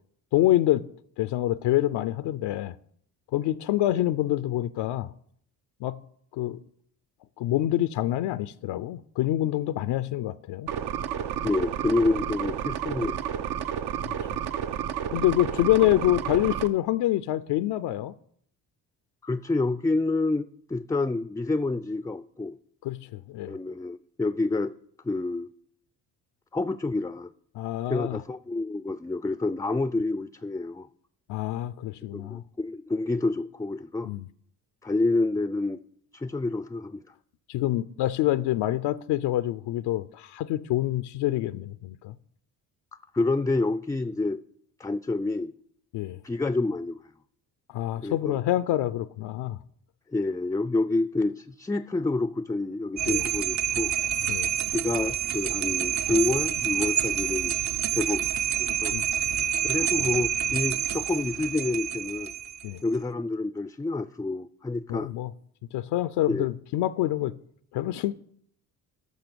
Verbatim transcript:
동호인들 대상으로 대회를 많이 하던데 거기 참가하시는 분들도 보니까 막 그 그 몸들이 장난이 아니시더라고. 근육 운동도 많이 하시는 것 같아요. 네, 근육 운동이 필수로. 근데 그 주변에 그 달릴 수 있는 환경이 잘 돼 있나 봐요. 그렇죠. 여기는 일단 미세먼지가 없고. 그렇죠. 예. 그다음에 여기가 그 서부 쪽이라. 아. 캐나다 서부거든요. 그래서 나무들이 울창해요. 아, 그러시구나. 공, 공기도 좋고 그래서 음. 달리는 데는 최적이라고 생각합니다. 지금 날씨가 이제 많이 따뜻해져가지고 거기도 아주 좋은 시절이겠네요, 그러니까. 그런데 여기 이제 단점이 예. 비가 좀 많이 와요. 아, 서부라 해안가라 그렇구나. 예, 여, 여기 그 시애틀도 그렇고 저희 여기 밴쿠버도 예. 비가 그 한 구월, 유월까지는 제법 그래서 그래도 뭐 비 조금 이슬쟁이일 때는 예. 여기 사람들은 별 신경 안 쓰고 하니까 뭐, 뭐 진짜 서양 사람들 예. 비 맞고 이런 거 별로 신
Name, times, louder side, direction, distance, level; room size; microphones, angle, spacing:
voice 1, 0.3-0.8 1.2-2.7 3.3-5.1 5.8-6.0 6.3-6.6 7.4-10.7 15.1-18.1 22.8-23.5 27.5-28.2 31.3-32.4 34.0-34.3 37.5-42.1 45.9-46.2 47.7-49.6 53.1-53.2 54.3-54.5 58.9-59.1 59.9-60.2 62.6-62.8 64.9-65.3 65.7-67.3 67.7-68.1, left 14 dB, 85° left, 0.6 m, -26 dB
sound 1, 10.7-16.7, right 9 dB, 75° right, 0.9 m, -31 dB
voice 2, 11.4-13.2 19.2-22.6 23.5-24.7 25.0-25.5 26.5-27.3 27.9-30.9 32.1-34.1 34.8-35.8 36.1-37.0 43.1-44.4 44.8-45.5 46.2-47.0 48.0-48.4 50.1-54.0 54.7-57.6 57.9-59.0 59.6-62.3 62.8-65.1 66.3-66.5, left 2 dB, 10° left, 0.3 m, -28 dB
sound 2, 53.0-62.7, right 10 dB, 45° right, 0.6 m, -28 dB
13.0 x 5.7 x 6.9 m
cardioid pair, 80°, 40 cm